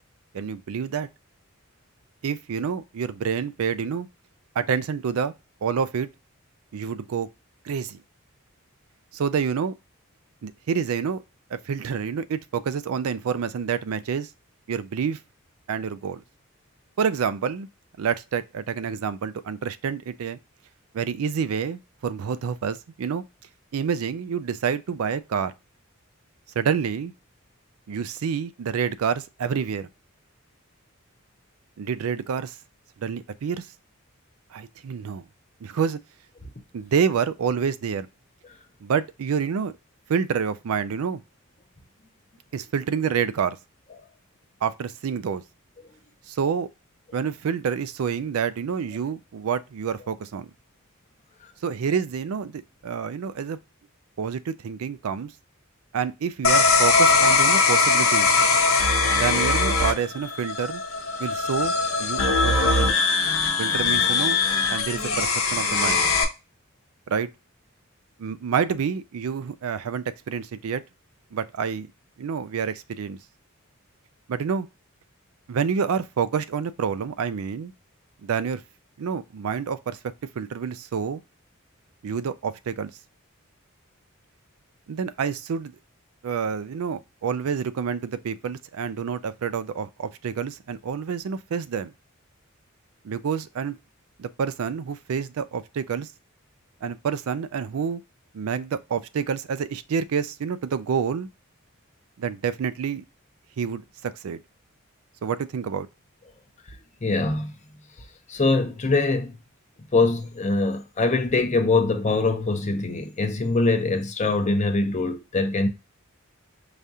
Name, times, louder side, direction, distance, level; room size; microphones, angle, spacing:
voice 1, 0.3-1.1 2.2-4.1 4.6-5.3 5.6-6.1 6.7-7.3 7.6-8.0 9.1-9.7 10.4-11.2 11.5-14.3 14.7-15.2 15.7-16.2 17.0-17.7 18.0-20.4 20.9-23.2 23.7-25.5 26.6-27.1 27.9-29.9 31.8-32.6 33.0-33.7 34.5-35.2 35.6-36.0 36.7-38.1 38.8-39.8 40.1-41.2 42.5-43.6 44.6-45.4 46.3-46.7 47.1-50.5 51.6-53.6 54.2-55.3 55.9-58.3 59.1-60.8 61.2-61.7 62.0-63.0 63.6-64.4 64.7-66.1 67.1-67.3 68.2-70.8 71.3-71.9 72.2-73.2 74.3-74.7 75.5-77.7 78.2-78.6 79.0-80.0 80.4-81.2 82.0-82.9 84.9-85.7 86.2-91.9 93.0-93.8 94.2-96.1 96.8-98.0 98.3-101.3 102.2-103.0 103.6-104.4 105.2-105.9, right 6 dB, 80° right, 0.4 m, -28 dB
sound 1, 56.4-66.2, left 4 dB, 70° left, 0.9 m, -21 dB
voice 2, 107.0-107.5 108.3-109.4 109.9-115.7, left 3 dB, 35° left, 0.6 m, -23 dB
4.9 x 2.3 x 2.7 m
head